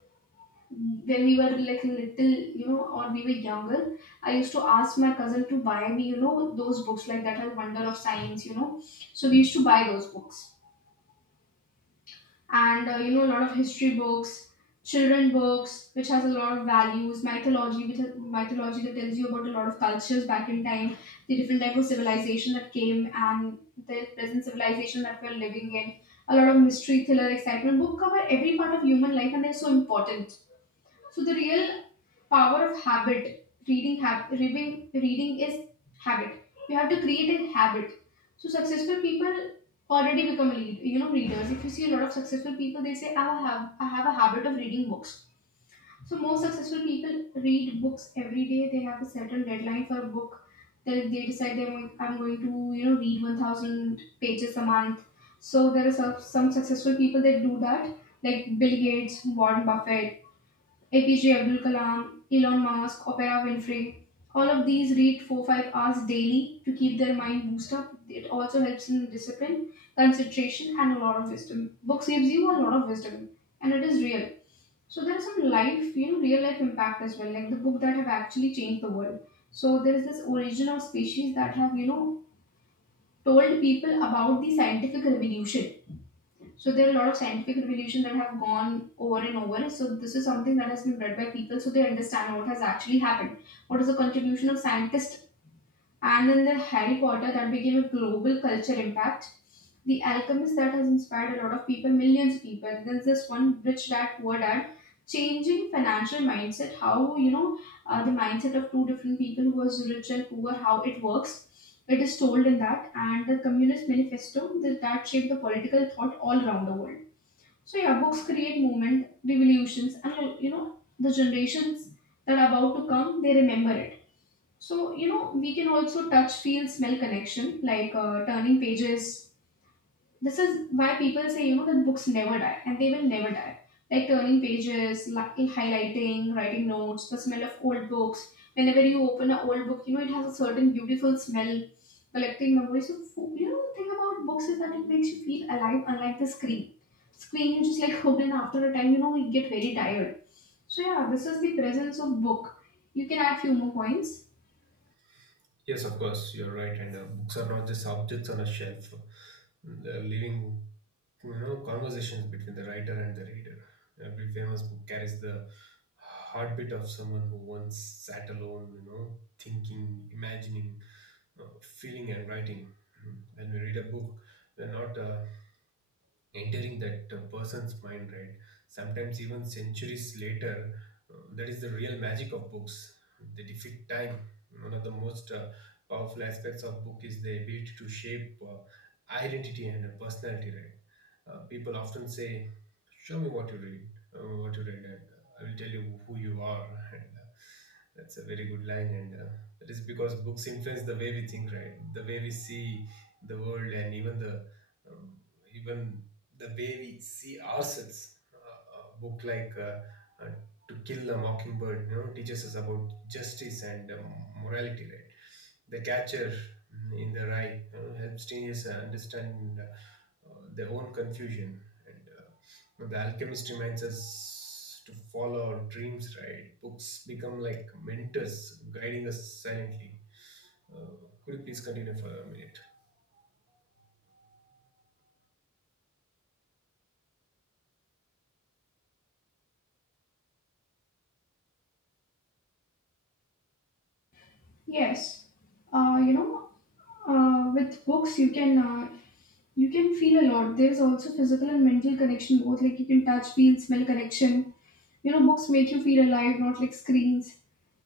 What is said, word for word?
When we were like little, you know, or we were younger, I used to ask my cousin to buy me, you know, those books like that has Wonder of Science, you know. So we used to buy those books, and uh, you know, a lot of history books, children books, which has a lot of values, mythology, which has mythology that tells you about a lot of cultures back in time, the different type of civilization that came, and the present civilization that we're living in. A lot of mystery, thriller, excitement. Book cover every part of human life, and they're so important. So the real power of habit, reading, hab- reading, reading is habit. You have to create a habit. So successful people already become lead, you know, readers. If you see a lot of successful people, they say, I have, I have a habit of reading books. So most successful people read books every day. They have a certain deadline for a book. They, they decide they want, I'm going to, you know, read one thousand pages a month. So there are some, some successful people that do that, like Bill Gates, Warren Buffett, A P J Abdul Kalam, Elon Musk, Oprah Winfrey. All of these read four five hours daily to keep their mind boosted up. It also helps in discipline, concentration, and a lot of wisdom. Books gives you a lot of wisdom, and it is real. So there is some life, you know, real life impact as well, like the book that have actually changed the world. So there is this origin of species that have, you know, told people about the scientific revolution. So there are a lot of scientific revolution that have gone over and over. So this is something that has been read by people, so they understand what has actually happened. What is the contribution of scientists? And then the Harry Potter that became a global culture impact. The Alchemist that has inspired a lot of people, millions of people. There's this one Rich Dad Poor Dad, changing financial mindset. How, you know, uh, the mindset of two different people who was rich and poor, how it works. It is told in that, and the Communist Manifesto that, that shaped the political thought all around the world. So yeah, books create movement, revolutions, and you know the generations that are about to come, they remember it. So you know we can also touch, feel, smell connection, like uh, turning pages. This is why people say, you know, that books never die, and they will never die. Like turning pages, li- highlighting, writing notes, the smell of old books. Whenever you open an old book, you know, it has a certain beautiful smell, collecting memories. So, fo- you know, the thing about books is that it makes you feel alive, unlike the screen. Screen, you just like open after a time, you know, we get very tired. So, yeah, this is the presence of book. You can add few more points. Yes, of course, you're right. And uh, books are not just objects on a shelf. They're living, you know, conversations between the writer and the reader. Every famous book carries the heartbeat of someone who once sat alone, you know, thinking, imagining, uh, feeling, and writing. When we read a book, we're not uh, entering that uh, person's mind, right? Sometimes even centuries later, uh, that is the real magic of books. They defeat time. One of the most uh, powerful aspects of book is the ability to shape uh, identity and uh, personality, right? Uh, people often say, show me what you read, uh, what you read, and uh, I will tell you who you are. And uh, that's a very good line, and uh, that is because books influence the way we think, right? The way we see the world, and even the um, even the way we see ourselves. Uh, a book like uh, uh, To Kill a Mockingbird, you know, teaches us about justice and um, morality, right? The Catcher mm, in the Rye, you know, helps teenagers understand uh, uh, their own confusion, and uh, The Alchemist reminds us to follow our dreams, right? Books become like mentors guiding us silently. Uh, could you please continue for a minute? Yes. Uh, you know, uh, with books, you can uh, you can feel a lot. There's also physical and mental connection both. Like you can touch, feel, smell connection. You know, books make you feel alive, not like screens.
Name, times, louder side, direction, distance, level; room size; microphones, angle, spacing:
voice 1, 0.7-10.5 12.1-12.2 12.5-14.4 14.8-23.6 23.9-25.9 26.3-30.4 31.0-31.8 32.3-33.4 33.7-35.6 36.0-37.9 38.4-39.5 39.9-45.2 45.9-50.4 50.9-57.9 58.2-60.2 60.9-64.0 64.3-73.3 73.6-74.3 74.9-79.2 79.5-82.2 83.3-86.0 86.4-95.2 96.0-104.7 105.1-117.0 117.7-120.7 121.0-121.8 122.3-124.0 124.6-129.2 130.2-133.6 133.9-141.7 142.1-146.7 147.3-150.1 150.7-152.5 152.9-154.2 244.7-245.2 245.7-246.5 247.0-249.0 249.6-254.5 255.0-257.3, left 2 dB, 40° left, 1.1 m, -26 dB
voice 2, 155.7-160.7 161.2-169.1 169.4-175.5 176.3-182.9 183.2-192.5 192.9-206.0 206.3-232.8 234.2-234.4, right 3 dB, 50° right, 4.1 m, -37 dB
15.0 x 6.6 x 5.9 m
head